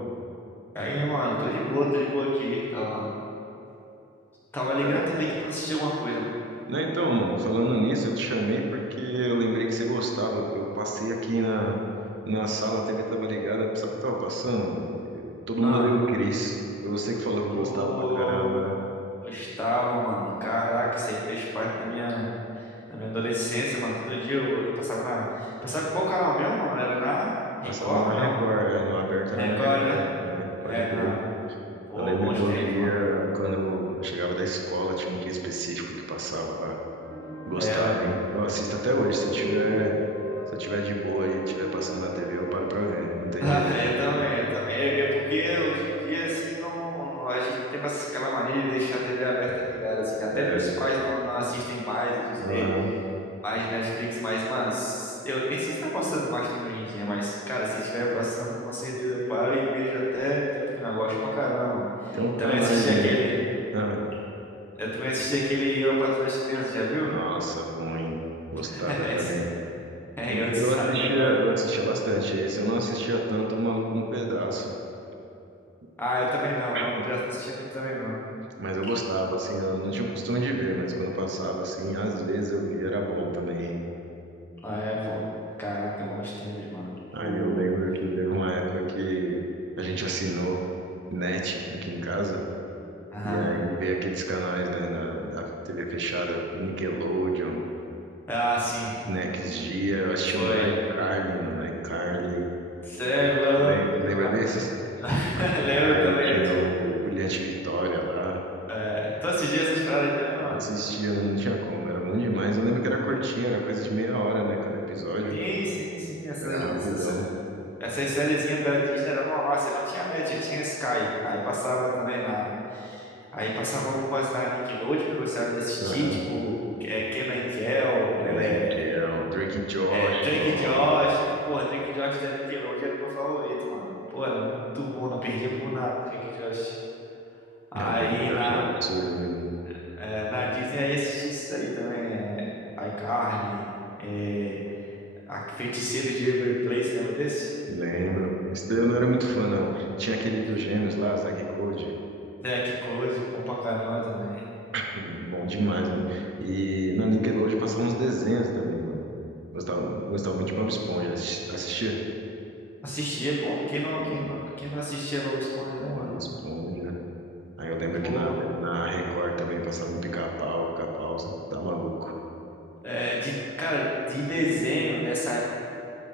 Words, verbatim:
Aí, mano, tô de boa, tô de boa aqui. Tava, tava ligando também aqui pra assistir alguma coisa. Né, então, mano, falando nisso, eu te chamei porque eu lembrei que você gostava. Eu passei aqui na, na sala, a T V tava ligada, sabe o que tava passando, mano? Todo Mundo Odeia o Ah, Chris. Foi você que falou que gostava pra caramba, né? pô, gostava, mano. Caraca, isso aí fez parte da minha, da minha adolescência, mano. Todo dia eu, eu passava na. Passava em qual canal mesmo, mano? Era na Passava Record, na não? Record, é, no aberto na Record, né? Record, né? Pode É, crer. na. Eu Pô, lembro que bons eu tempos, mano. via quando eu chegava da escola, tinha um dia específico que passava lá. Gostava, Era. hein? Eu assisto até hoje. Se eu tiver, se eu tiver de boa e tiver passando na T V, eu paro pra ver. Não tem Ah, jeito. eu também, eu também. É é porque hoje em dia, assim, não, a gente tem mais aquela mania de deixar a T V aberta ligada, assim. Até meus pais não, não assistem mais, eles têm Aham. mais Netflix, mas, mano, eu nem sei se tá passando mais tempo hoje em dia, mas, cara, se estiver passando, com certeza eu paro e vejo até, até o final. Eu gosto pra caramba. Tem um Também assisti timeline aí. aquele. Ah, Eu também assisti aquele Eu Patrulho as Crianças, já viu? nossa, bom, hein? Gostava também. É, eu Eu assistia, sabia. eu assistia bastante esse. Eu não assistia tanto o Maluco no Pedaço. Ah, eu também não, não, já assisti aquele também não. Mas eu gostava, assim, eu não tinha o costume de ver, mas quando passava, assim, às vezes eu via, era bom também. Ah, é, pô. Caraca, bons tempos, mano. Aí eu lembro que teve uma época que a gente assinou net aqui em casa, e Ah, aí veio aqueles canais, né, na, na T V fechada, Nickelodeon, ah, sim. Next Dia, eu assistia um Foi. iCarly, mano, iCarly. Cê é Lembra, louco, lembra mano. desses? Lembro também. Tinha o Brilhante Vitória lá. É, tu assistiu essa história também, mano? Assistia, não tinha como, era bom demais. Eu lembro que era curtinha, era coisa de meia hora, né, cada episódio. Sim, sim, sim. Era Essa, rapidão. essas, essas sériezinhas da Disney eram uma você não tinha net, tinha Sky. Aí passava também na. Aí passava algumas na Nickelodeon que eu gostava de assistir, Aham. tipo, é, Kenan e Kel, Kenan é, Kel, Drake e é, Josh, Drake e pô. Josh. Porra, Drake e Josh da Nickelodeon era o meu favorito, mano. Pô, era muito bom, não perdia por nada, Drake e Josh. É, Drake e Aí Josh era na, absurdo, né? é, na Disney aí assisti isso aí também, é, iCarly, é, a Feiticeira de Waverly Place, lembra desse? Lembro. Esse daí eu não era muito fã, não. Tinha aquele dos gêmeos lá, Zack e Cody. É, que coisa, bom pra caramba também. Bom demais, né? E na Nickelodeon passavam uns desenhos também, mano. Gostava, gostava muito de Bob Esponja. Assisti- Assistia? Assistia, pô, quem não, quem não, quem não assistia Bob Esponja, né, Bob mano? Esponja. Aí eu lembro que na, Pô, na Record também passava um pica-pau, pica-pau, tá maluco. é, de, cara, de desenho nessa época.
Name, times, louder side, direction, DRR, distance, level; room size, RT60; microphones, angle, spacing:
voice 1, 0.7-3.0 4.5-6.3 15.6-15.9 17.5-18.5 19.2-22.3 22.5-27.3 27.6-28.4 29.3-30.0 30.6-31.2 31.9-32.9 37.6-37.9 39.3-39.5 43.4-52.7 53.4-63.3 64.8-67.1 68.6-69.3 70.2-71.4 76.0-78.1 84.6-85.2 85.6-86.9 87.2-87.6 93.1-93.5 98.3-99.0 100.4-100.7 102.9-103.8 104.0-104.5 105.0-106.6 108.7-110.6 115.3-117.1 117.8-128.8 129.9-133.9 134.1-136.7 137.7-138.6 140.0-142.5 142.8-143.6 144.0-144.9 145.3-147.5 152.4-154.4 162.8-166.4 168.0-168.4 172.8-175.4, equal, 10° left, -5 dB, 1.1 m, -28 dB
voice 2, 6.7-11.8 12.3-16.6 16.8-18.7 27.6-31.1 32.0-36.8 37.5-40.0 40.5-43.7 50.3-50.7 52.4-52.9 62.1-63.2 63.7-64.0 67.0-68.2 68.5-69.4 70.3-74.7 76.7-77.0 78.6-83.8 87.1-89.4 89.8-90.6 91.1-92.4 93.2-97.6 99.0-102.5 103.6-104.7 105.4-108.4 110.4-115.3 116.4-117.2 125.8-126.2 128.2-130.9 137.7-139.5 147.7-151.9 154.7-159.1 159.5-162.0 164.0-164.3 165.8-167.0 167.6-172.1, right 1 dB, 65° right, 2 dB, 0.6 m, -28 dB
sound 1, 37.0-48.7, equal, 80° right, 1.4 m, -38 dB
10.0 x 4.7 x 3.4 m, 2.8 s
head